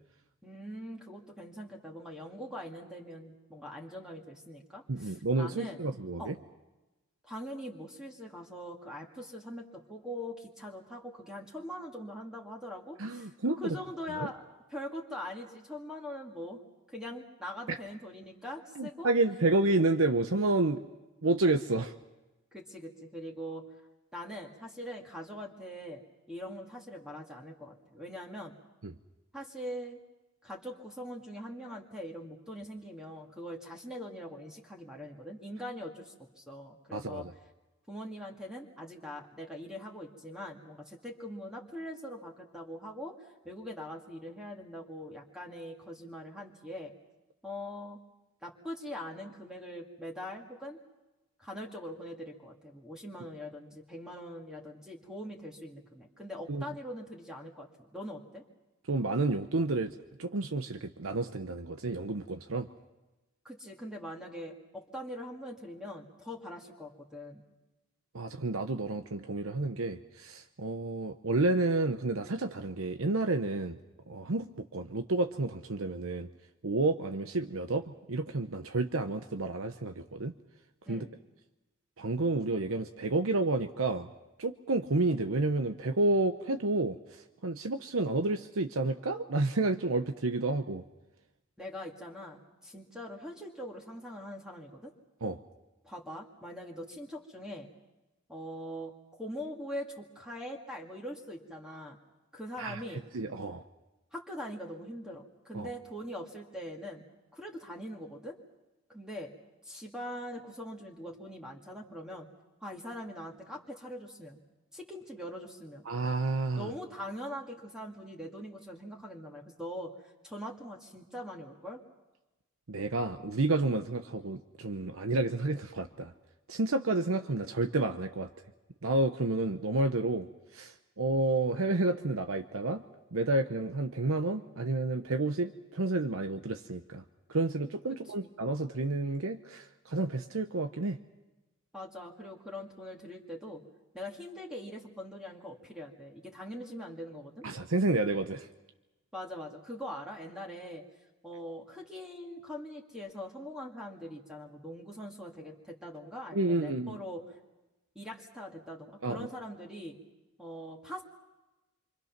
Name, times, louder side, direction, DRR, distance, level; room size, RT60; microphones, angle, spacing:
voice 1, 0.4-5.8 6.2-6.3 7.2-14.4 14.7-16.6 16.9-19.1 22.5-23.7 24.1-26.0 26.3-28.5 29.3-30.0 30.4-37.3 37.9-46.9 47.4-48.0 48.4-50.8 51.4-58.4 63.4-67.4 80.9-81.1 91.6-94.9 95.8-97.7 98.3-102.0 102.3-103.0 104.1-107.1 107.3-108.4 108.9-109.3 109.6-112.3 112.6-114.4 114.7-115.8 116.5-120.0 120.2-121.8 137.9-138.3 141.7-143.6 143.9-147.5 149.1-150.9 151.2-157.3 158.0-160.0 160.4-161.0, equal, 5° right, 0 dB, 2.1 m, -42 dB
voice 2, 4.9-6.3 13.0-13.8 14.1-14.3 18.8-20.8 21.2-21.9 28.8-28.9 36.9-37.3 56.5-56.6 58.9-62.7 68.1-73.8 74.1-76.3 76.6-80.3 80.9-81.0 82.0-84.1 84.4-90.8 95.2-95.4 102.6-102.8 103.1-103.6 105.5-105.7 115.9-116.7 122.7-126.1 126.5-128.3 128.8-130.3 130.5-132.8 133.1-137.0 137.3-141.0 147.4-148.5 156.3-157.0 159.0-159.3, right 2 dB, 75° right, 7 dB, 0.9 m, -30 dB
27.5 x 25.0 x 6.0 m, 1.1 s
head